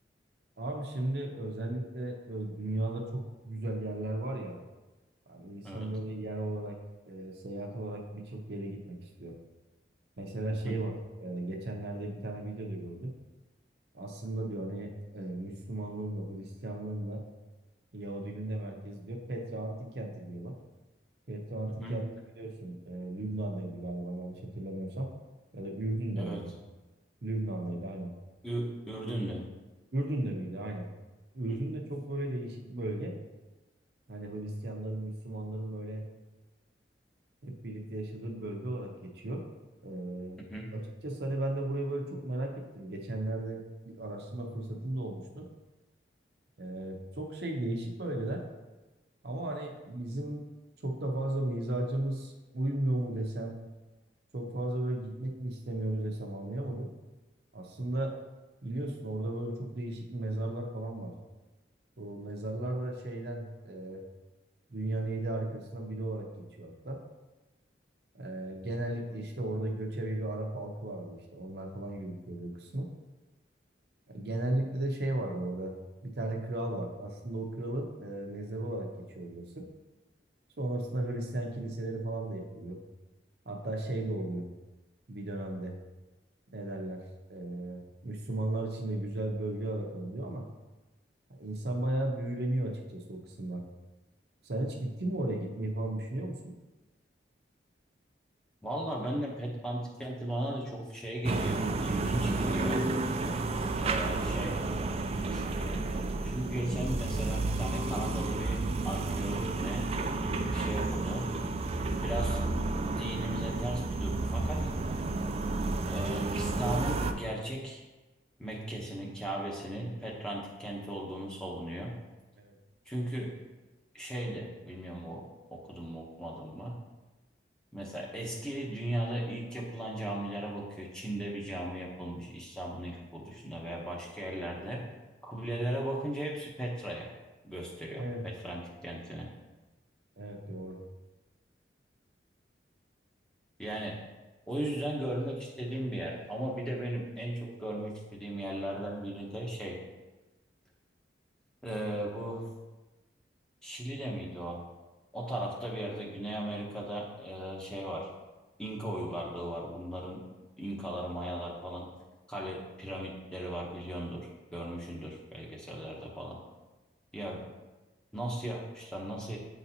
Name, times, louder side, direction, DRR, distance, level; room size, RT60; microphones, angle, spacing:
voice 1, 0.6-4.6 5.3-6.8 7.1-9.3 10.2-10.9 11.2-13.1 13.9-17.2 17.9-20.6 21.3-22.0 22.4-25.1 25.5-26.5 27.2-28.1 29.9-30.9 31.3-33.1 34.1-36.1 37.4-39.4 39.8-40.4 40.7-45.5 46.6-48.4 49.2-50.4 50.8-53.6 54.3-56.9 57.5-58.2 58.6-61.1 62.0-64.0 64.7-66.3 66.6-67.0 68.1-72.9 74.1-75.8 76.0-78.9 79.1-79.7 80.6-82.8 83.5-84.4 85.1-85.8 86.5-87.0 87.3-90.5 91.4-93.6 94.4-96.5 122.4-122.6 138.0-138.3 140.2-140.8, right 1 dB, 60° right, 1 dB, 0.8 m, -35 dB
voice 2, 28.4-29.4 31.5-31.6 40.5-40.7 98.6-102.8 103.8-104.6 105.2-105.8 106.2-109.9 110.5-111.3 112.0-112.4 112.9-114.7 115.9-117.8 118.4-121.9 122.9-123.3 123.9-126.7 127.7-134.8 135.2-137.1 137.4-139.3 143.6-144.0 144.5-149.8 151.6-152.4 153.6-154.6 155.1-158.1 158.6-160.2 160.6-161.9 162.3-166.4 167.1-167.4 168.1-169.4, right 1 dB, 5° left, -3 dB, 0.9 m, -37 dB
sound 1, 101.2-117.1, right 2 dB, 35° right, 0.3 m, -31 dB
8.7 x 4.0 x 2.8 m, 1.1 s
head